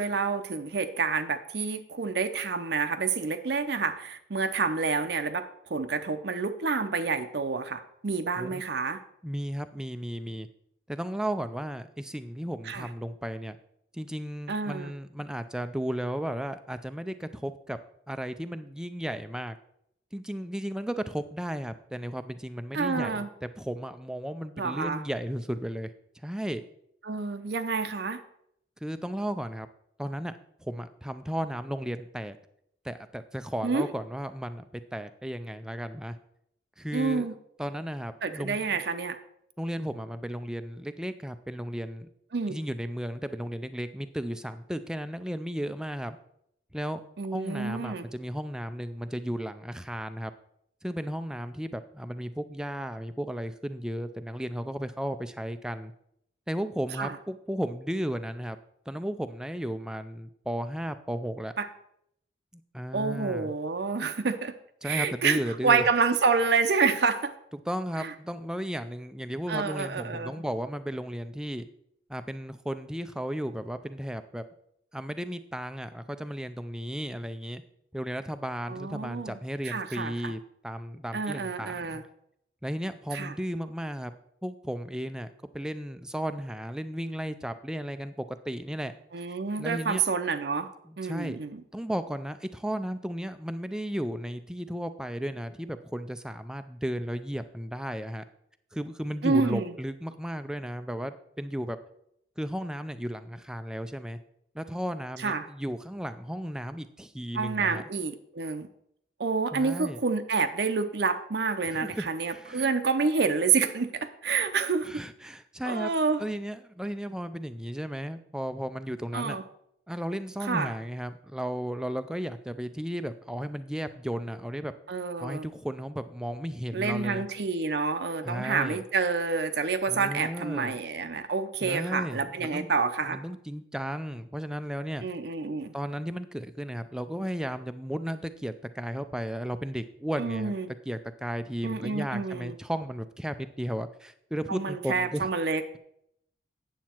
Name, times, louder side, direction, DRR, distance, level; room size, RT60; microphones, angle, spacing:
voice 1, 0.0-5.4 5.7-9.0 12.7-12.9 14.5-14.9 22.7-23.3 24.6-25.0 27.0-28.2 33.6-33.9 36.9-37.3 38.2-39.2 42.3-42.6 47.2-48.0 57.0-57.1 61.6-61.7 62.9-64.5 64.8-67.3 68.0-68.1 69.5-70.3 78.7-79.4 79.6-80.1 81.1-82.0 83.1-83.3 89.1-90.7 91.0-91.6 99.2-99.7 105.2-105.5 107.3-108.7 109.2-114.9 115.6-116.2 119.1-119.4 120.4-120.7 124.9-125.5 126.7-133.2 135.0-135.7 140.2-140.7 141.6-142.6 144.5-145.6, right 4 dB, 60° right, 8 dB, 0.6 m, -28 dB
voice 2, 9.2-10.5 10.9-13.6 13.9-17.8 18.1-19.6 20.1-25.9 26.2-26.6 28.8-29.7 30.0-30.3 30.6-32.4 32.8-34.7 34.9-36.2 36.8-37.3 37.6-38.8 39.6-42.1 42.5-46.2 46.7-47.0 47.3-50.3 50.8-55.9 56.5-58.6 58.9-61.5 62.5-63.5 64.8-65.9 67.5-71.7 72.1-74.4 74.9-77.6 77.9-82.0 82.6-84.1 84.4-85.3 85.5-88.9 89.6-90.0 90.8-91.4 91.7-98.2 98.7-101.8 102.4-104.2 104.5-107.8 109.5-110.0 111.7-112.7 114.8-115.9 116.2-119.4 119.9-124.7 125.2-127.3 128.2-128.8 129.9-130.8 131.6-132.7 133.1-135.1 135.7-140.5 140.9-145.3, equal, 5° right, 10 dB, 0.4 m, -34 dB
9.2 x 7.3 x 4.4 m, 0.73 s
head